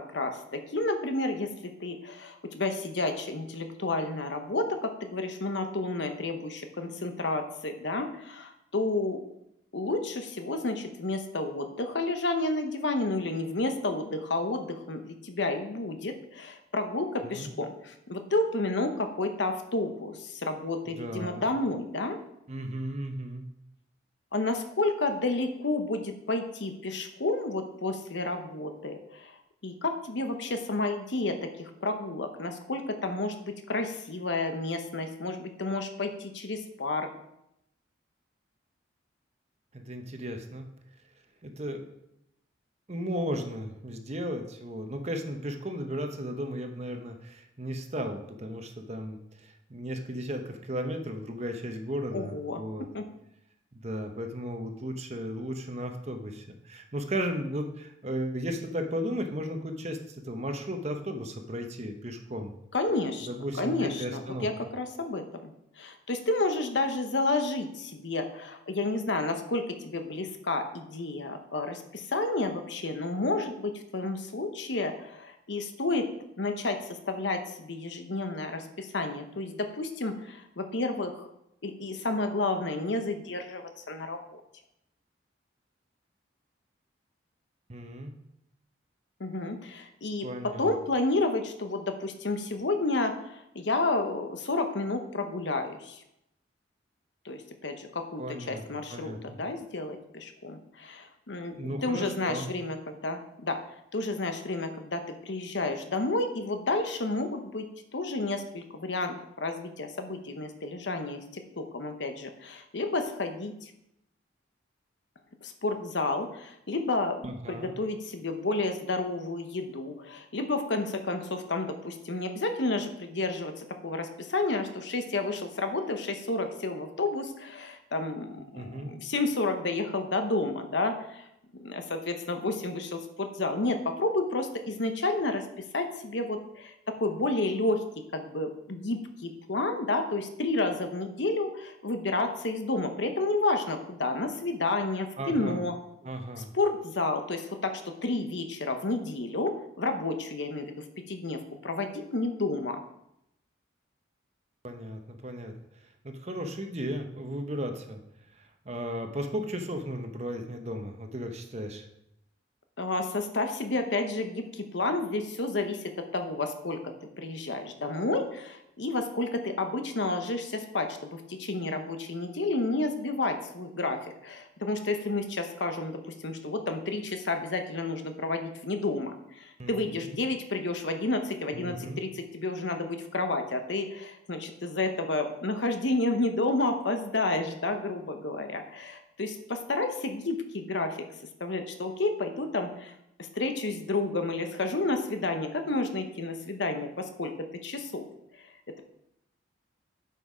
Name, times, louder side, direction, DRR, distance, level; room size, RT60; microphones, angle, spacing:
voice 1, 0.0-1.5 1.8-9.2 9.7-22.2 24.3-29.4 29.6-37.1 52.1-52.6 52.9-53.0 62.7-63.3 63.6-76.1 76.4-81.3 81.6-84.4 89.2-96.0 97.2-98.2 98.5-103.6 103.9-107.7 107.9-113.7 115.4-131.2 131.6-135.4 135.7-137.8 138.1-145.7 146.5-152.8 162.8-191.0 191.4-192.9 193.3-197.3 197.6-198.0, left 2 dB, 70° left, 7 dB, 0.9 m, -31 dB
voice 2, 17.2-17.6 21.0-21.5 22.5-23.4 39.7-40.7 41.4-41.8 42.9-52.9 53.7-62.5 63.2-64.5 87.7-88.1 90.2-90.7 98.2-98.6 98.9-99.4 101.5-102.5 117.2-117.8 128.5-129.0 145.2-145.6 146.0-146.5 154.6-155.5 156.0-158.0 158.4-161.9 179.6-179.7 180.0-180.2 181.5-182.0, equal, 35° right, 5 dB, 0.9 m, -35 dB
8.2 x 5.6 x 5.0 m, 0.81 s
head